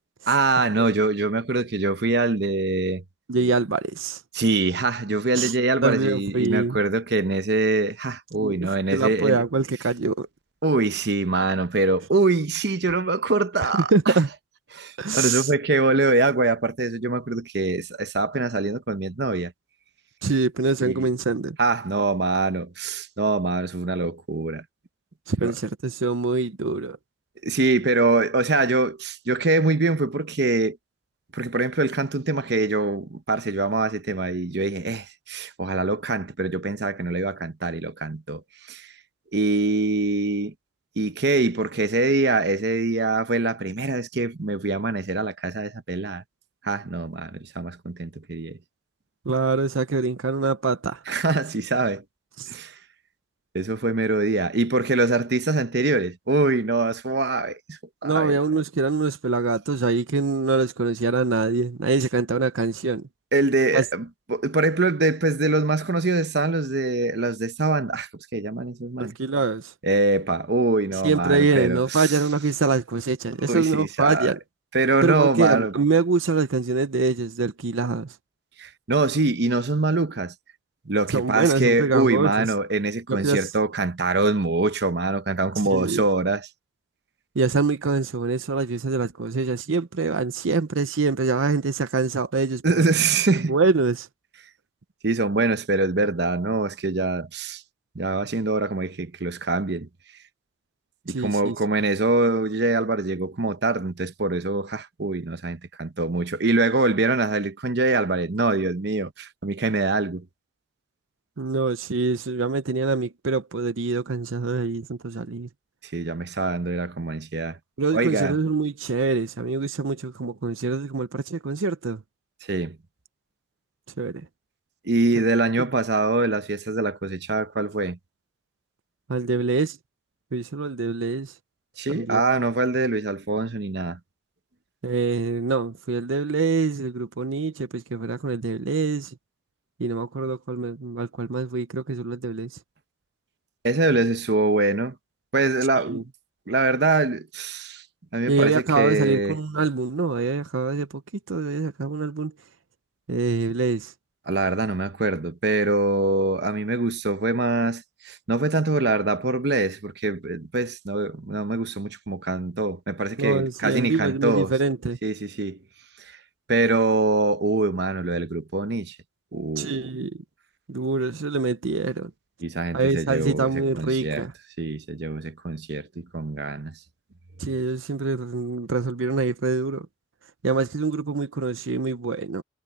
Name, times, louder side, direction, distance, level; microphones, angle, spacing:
voice 1, 0.3-3.0 4.3-9.4 10.6-14.1 14.7-19.5 20.8-20.9 21.6-24.6 25.4-25.5 27.4-30.8 31.3-38.4 38.7-38.9 39.3-40.5 41.0-46.2 46.6-48.6 51.1-52.0 52.5-52.7 53.5-58.3 63.3-64.0 64.3-69.1 69.8-72.1 73.5-74.3 74.7-75.7 78.6-80.3 80.9-86.5 92.6-93.5 95.0-97.6 97.9-99.9 101.1-110.2 115.9-117.6 117.9-118.3 122.5-122.8 124.9-128.0 131.8-134.0 143.6-144.9 145.3-146.0 146.5-147.8 148.1-149.4 154.3-164.5 165.0-165.6 166.5-169.0 169.3-169.9 172.4-174.3 174.6-176.7, right 3 dB, 55° right, 0.9 m, -24 dB
voice 2, 3.3-4.2 5.3-5.5 5.8-6.8 8.4-10.3 13.7-14.3 15.0-15.5 20.2-21.6 25.3-27.0 49.3-51.0 52.4-52.5 58.0-63.1 63.7-63.9 69.0-69.7 70.9-74.4 75.0-78.1 81.1-82.5 83.1-83.5 85.7-86.0 87.3-92.9 93.4-94.1 101.1-101.6 111.4-115.5 117.8-122.0 124.0-124.3 129.1-129.8 130.3-131.3 131.9-132.2 134.8-139.1 139.8-142.5 145.9-146.0 148.3-151.0 151.3-152.3 153.1-153.9 163.2-165.0 169.6-170.2 170.7-172.1 172.7-174.3 177.4-179.9 180.4-182.4, right 4 dB, 85° right, 0.7 m, -24 dB
head